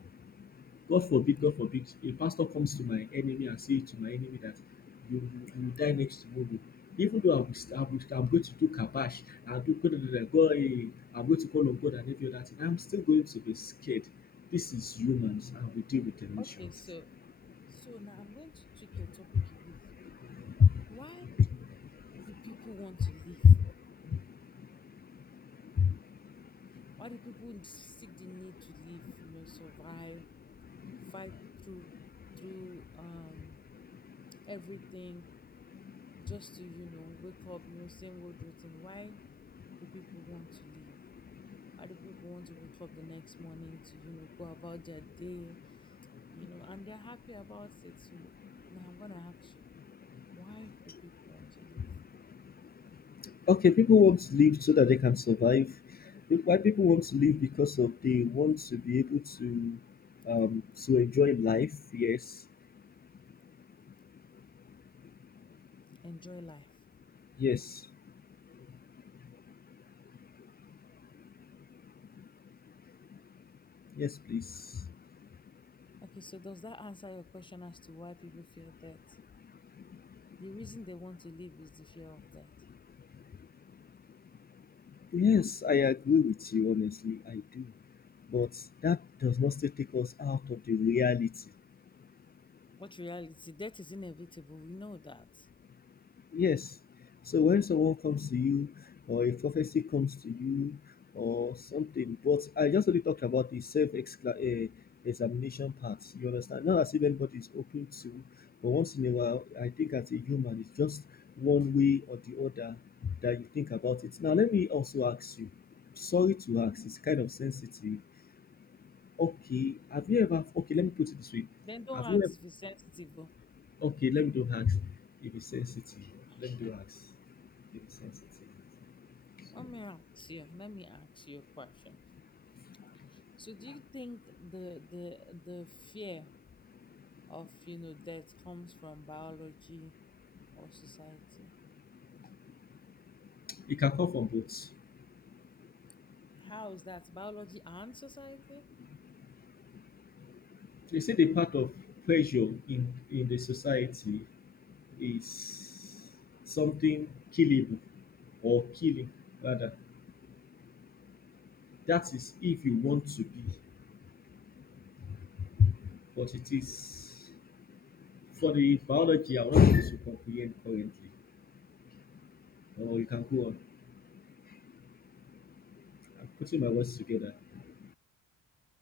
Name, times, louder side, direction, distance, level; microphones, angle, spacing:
voice 1, 0.9-4.5 5.1-6.1 6.4-6.5 7.0-9.2 9.5-14.0 14.5-16.5 20.6-20.7 21.4-21.5 23.4-23.5 53.5-55.7 56.3-59.8 60.3-60.6 60.9-62.2 67.4-67.6 74.0-74.4 85.1-87.4 88.3-88.5 88.8-91.3 96.3-96.6 97.3-98.7 99.1-100.8 101.2-104.7 105.1-106.0 106.2-107.9 108.6-111.0 111.4-112.7 113.2-115.5 116.0-116.7 117.1-117.5 117.8-118.0 119.2-121.4 122.1-122.3 123.8-124.8 125.5-125.7 126.4-126.8 143.7-144.6 150.9-151.7 152.1-154.2 155.0-155.6 156.6-157.1 157.3-157.8 158.4-159.1 159.4-159.7 161.9-163.2 165.6-165.7 166.2-166.8 168.4-170.9 172.8-173.6 176.5-177.3, left 6 dB, 30° left, 0.7 m, -28 dB
voice 2, 16.4-17.1 17.7-19.8 20.9-21.3 22.3-23.5 27.0-30.3 31.1-31.9 32.4-33.6 34.4-35.3 36.2-39.2 39.8-41.0 41.8-46.0 46.3-49.6 50.3-51.9 66.0-66.7 76.0-79.2 80.4-82.5 92.8-95.5 121.6-123.3 126.3-126.4 129.5-132.0 133.1-136.3 137.3-139.9 140.6-141.5 146.4-148.7, left 2 dB, 15° left, 7.4 m, -48 dB
cardioid pair, 90°, 30 cm